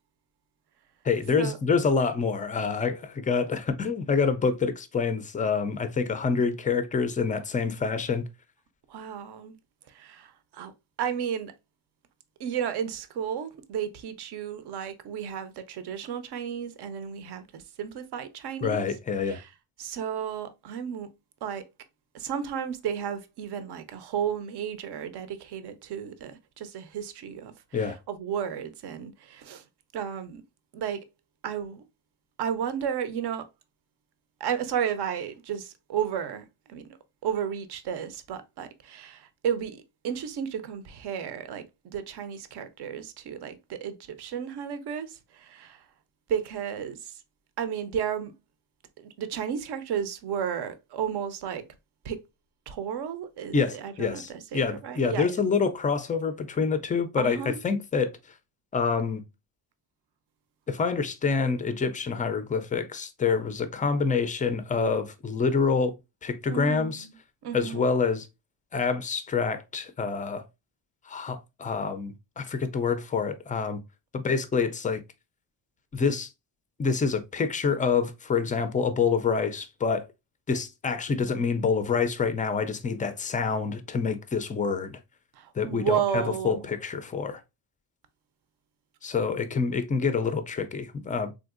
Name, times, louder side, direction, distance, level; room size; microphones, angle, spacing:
voice 1, 1.0-8.3 18.6-19.4 27.7-28.0 53.5-58.2 58.7-59.2 60.7-65.9 66.2-67.1 67.5-68.3 68.7-70.4 71.1-73.8 74.1-75.0 75.9-76.3 76.8-80.1 80.5-85.0 85.6-87.4 89.0-91.3, left 5 dB, 20° left, 0.3 m, -27 dB
voice 2, 8.9-9.6 9.9-10.7 11.0-11.5 12.4-18.8 19.2-19.5 19.8-21.1 21.4-21.6 22.1-29.6 29.9-30.4 30.7-31.0 31.4-31.8 32.4-33.5 34.4-37.0 37.2-45.9 46.3-47.2 47.6-48.3 49.0-51.6 52.0-52.2 52.7-55.5 57.2-57.6 66.5-67.2 67.4-67.9 85.3-86.7, right 8 dB, 55° right, 0.6 m, -33 dB
3.7 x 2.6 x 2.4 m
cardioid pair, 95°, 47 cm